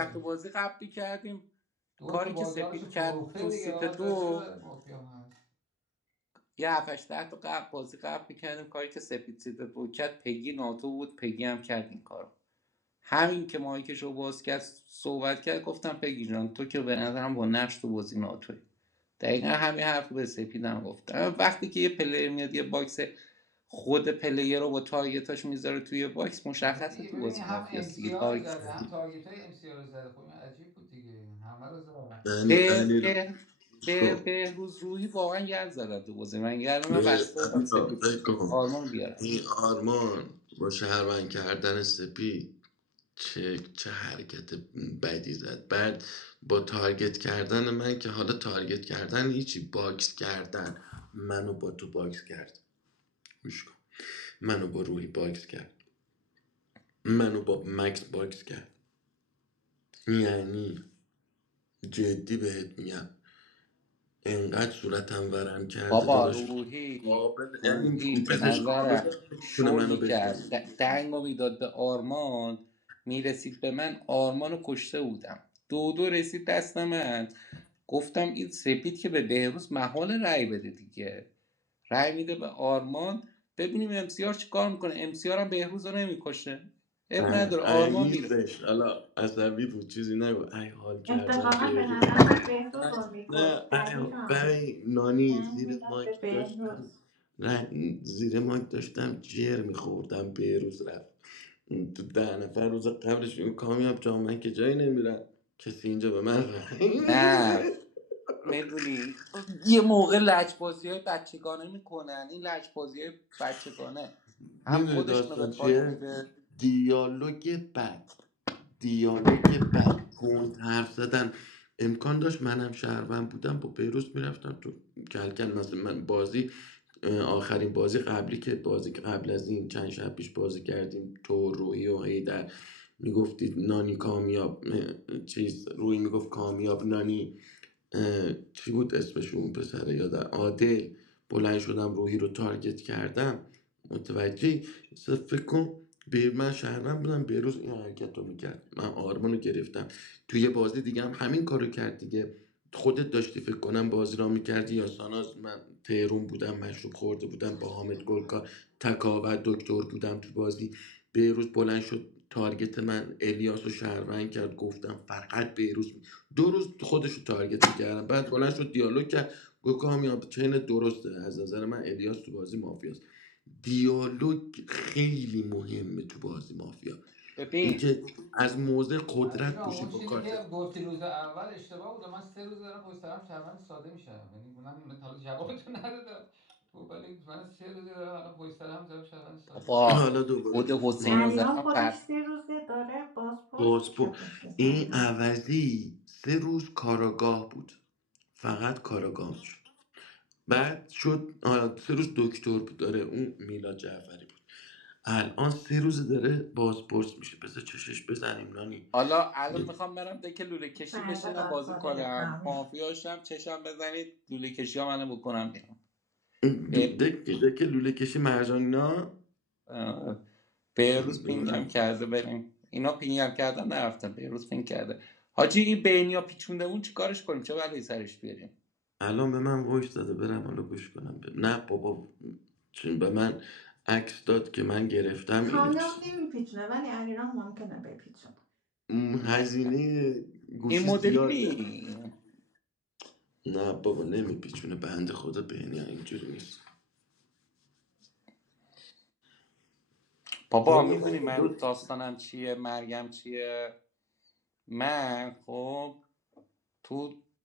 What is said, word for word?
تو بازی قبلی کردیم کاری که سپید کرد تو سیت دو یه هفتش ده تا قبل بازی قبلی کردیم کاری که سپید سیت دو کرد پگی ناتو بود، پگی هم کرد این کارو. همین که مایکش رو باز کرد صحبت کرد گفتم پگی جان تو که به نظرم با نقش تو بازی ناتوی. دقیقا همین حرف به سپیدم گفتم. وقتی که یه پلیر میاد یه باکس خود پلیر رو با تارگتاش میذاره توی باکس مشخصه تو بازی مافیاست دیگه. تارگت هم تارگتای ام سی آر رو زده. خب این عجیب بود دیگه، همه رو زدن. به بهروز روحی واقعا گر زده تو بازی. من گردم بسته آرمان بیارم. این آرمان با شهروند کردن سپید چه چه حرکت بدی زد. بعد با تارگت کردن من که حالا تارگت کردن هیچی، باکس کردن منو با تو باکس کرد. گوش کن، منو با روحی باکس کرد، منو با مکس باکس کرد. یعنی جدی بهت میگم اینقدر صورتم ورم کرده بابا. روحی روحی به نظرم شوری کرد، دنگو میداد به آرمان، میرسید به من آرمانو کشته بودم. دو دو رسید دست من، گفتم این سپید که به بهروز محال رأی بده دیگه، رأی میده به آرمان ببینیم ام سی آر چی کار میکنه. ام سی آر هم بهروز رو نمیکشه، اب نداره آرمان میره. حالا عصبی بود چیزی نگو، ای حال کردم نه ای نانی زیر مایک داشتم زیر مایک داشتم جر میخوردم. بهروز رفت تو ده نفر روز قبلش میگم کامیاب جان من که جایی نمیرم، کسی اینجا به من رای نه. میدونی یه موقع لجبازی های بچگانه میکنن، این لجبازی های بچگانه هم خودش نمیده. دیالوگ بد دیالوگ بد کند حرف زدن. امکان داشت منم شهروند بودم با بهروز میرفتم تو کلکل. مثلا من بازی آخرین بازی قبلی که بازی قبل از این چند شب پیش بازی کردیم تو روحی و حیدر میگفتید نانی کامیاب چیز، روحی میگفت کامیاب نانی چی بود اسمشون پسر یادم عادل، بلند شدم روحی رو تارگت کردم. متوجه فکر کن به من شهروند بودم بهروز این حرکت رو میکرد، من آرمان رو گرفتم. توی بازی دیگه هم همین کارو کرد دیگه. خودت داشتی فکر کنم بازی را میکردی یا ساناز، من تهرون بودم مشروب خورده بودم با حامد گلکار تکاور دکتر بودم تو بازی. بهروز بلند شد تارگت من الیاس رو شهروند کرد، گفتم فقط بهروز. دو روز خودش رو تارگت میکردم، بعد بلند شد دیالوگ کرد گفت کامیاب چین درسته، از نظر من الیاس تو بازی مافیاست. دیالوگ خیلی مهمه تو بازی مافیا، اینکه از موضع قدرت باشی با کارت. گفتی روز اول اشتباه بود، من سه روز دارم پشت سرم شهروند ساده میشم، یعنی من حالا جوابتو ندادم ولی من سه روز دارم حالا پشت سرم دارم شهروند ساده. حالا دوباره خود حسین زفر سه روز داره بازپرس. این عوضی سه روز کاراگاه بود، فقط کاراگاه شد. بعد شد سه روز دکتر بود، داره اون میلاد جعفری بود. الان سه روز داره بازپرس میشه. بذار چشش بزنیم نانی. حالا الان میخوام برم دکه لوله کشی بشینم بازی کنم، مافیاشم چشم بزنید لوله کشی ها منو بکنم بیرون. دکه دکه لوله کشی مرجانینا بهروز پینگم کرده بریم. اینا پینگم کردن نرفتم، بهروز پینگ کرده. حاجی این بینیا پیچونده اون چی کارش کنیم؟ چه بلایی سرش بیاریم؟ الان به من وایس داده برم حالا گوش کنم. نه بابا چون به من عکس داد که من گرفتم. کامیاب نمیپیچونه ولی علیرام ممکنه بپیچونه. هزینه گوشی این مدلی نه بابا نمیپیچونه، بنده خدا بینیا اینجوری نیست بابا. میدونی من داستانم چیه، مرگم چیه؟ من خب تو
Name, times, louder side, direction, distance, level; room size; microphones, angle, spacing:
voice 1, 0.0-1.4 2.1-2.3 3.0-3.1 3.4-3.5 4.0-4.4 6.6-9.2 9.5-12.2 13.1-18.4 19.2-23.3 23.7-28.4 32.5-33.2 33.9-37.6 38.5-39.2 65.9-67.2 67.6-69.0 69.4-72.6 73.1-75.4 75.7-77.6 77.9-81.2 81.9-83.2 83.6-86.7 87.1-88.3 92.0-92.5 107.1-107.6 108.5-113.1 113.4-114.1 114.7-116.2 119.2-119.9 177.4-177.8 189.6-190.0 190.5-191.4 191.7-191.9 208.9-214.0 214.3-215.5 216.7-216.9 219.7-220.2 220.8-222.4 222.7-228.5 239.2-239.4 240.7-242.1 250.3-253.7 254.7-255.9 256.9-257.1, left 2 dB, 15° left, 0.5 m, -30 dB
voice 2, 2.0-5.4 26.6-32.2 179.2-189.7, right 1 dB, 25° right, 1.8 m, -41 dB
voice 3, 32.2-33.1 33.8-34.2 36.9-38.5 39.2-40.3 40.6-42.5 43.2-52.4 53.4-53.6 53.9-55.6 57.0-58.6 60.1-60.8 61.8-63.1 64.2-66.4 67.0-69.1 69.6-70.5 87.2-92.0 92.8-92.9 93.3-96.5 96.8-96.9 97.4-101.0 101.2-105.2 105.6-107.7 108.4-109.1 113.3-113.7 114.4-116.2 116.6-118.0 118.8-119.4 119.7-119.9 120.2-124.7 125.1-126.8 127.0-137.6 137.9-140.9 141.3-143.4 143.9-145.7 146.1-152.3 152.7-155.6 155.8-162.0 162.3-173.3 173.6-176.9 177.6-180.2 189.8-190.7 191.0-191.2 193.6-197.4 198.4-199.6 200.0-200.1 200.5-204.2 204.5-208.8 209.5-209.7 216.4-219.1 221.0-221.7 229.0-232.3 232.7-235.7 238.9-240.2 240.5-241.5 243.4-246.6 248.8-248.9 250.7-251.5, left 3 dB, 75° left, 0.8 m, -30 dB
voice 4, 91.1-94.5 95.3-96.8 191.1-193.7 194.6-195.0 210.9-212.6 235.4-238.3, right 2 dB, 55° right, 1.1 m, -32 dB
6.2 x 5.7 x 3.3 m
head